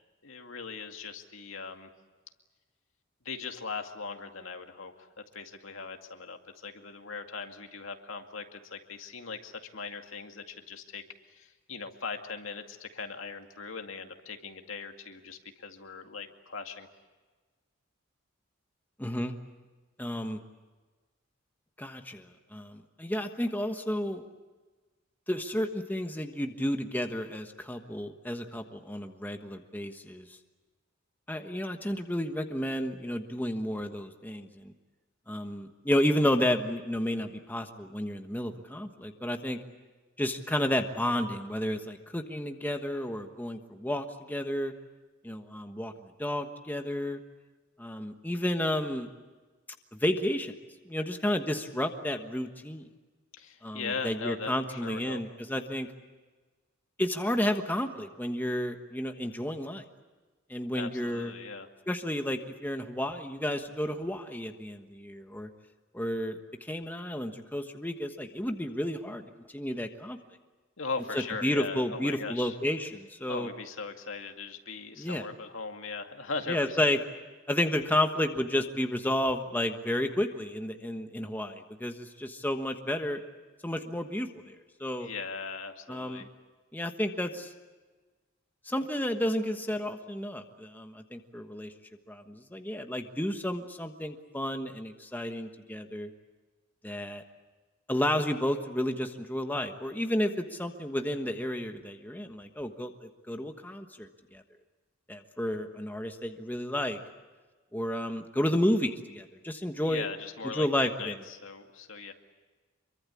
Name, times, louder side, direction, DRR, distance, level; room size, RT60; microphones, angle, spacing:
voice 1, 0.2-1.9 3.2-5.1 5.3-11.0 11.3-16.9 53.4-55.2 60.7-61.7 70.8-72.5 73.3-76.9 85.0-86.3 109.7-112.1, left 4 dB, 75° left, 4 dB, 2.3 m, -39 dB
voice 2, 19.0-19.3 20.0-20.4 21.8-24.3 25.3-30.4 31.3-34.7 35.3-39.6 40.2-44.7 45.2-47.2 47.8-49.1 49.9-50.5 50.8-52.9 53.6-55.9 57.0-59.8 60.5-61.3 61.9-65.5 65.9-69.2 69.5-70.2 71.4-73.5 75.0-75.2 76.5-77.0 77.5-83.2 83.6-85.1 85.9-86.3 86.7-87.5 88.6-91.7 92.1-96.1 96.8-97.2 97.9-104.4 105.1-107.0 107.7-110.1 110.5-111.2, left 1 dB, 10° left, 5 dB, 1.3 m, -31 dB
26.5 x 23.5 x 8.5 m, 1.3 s
head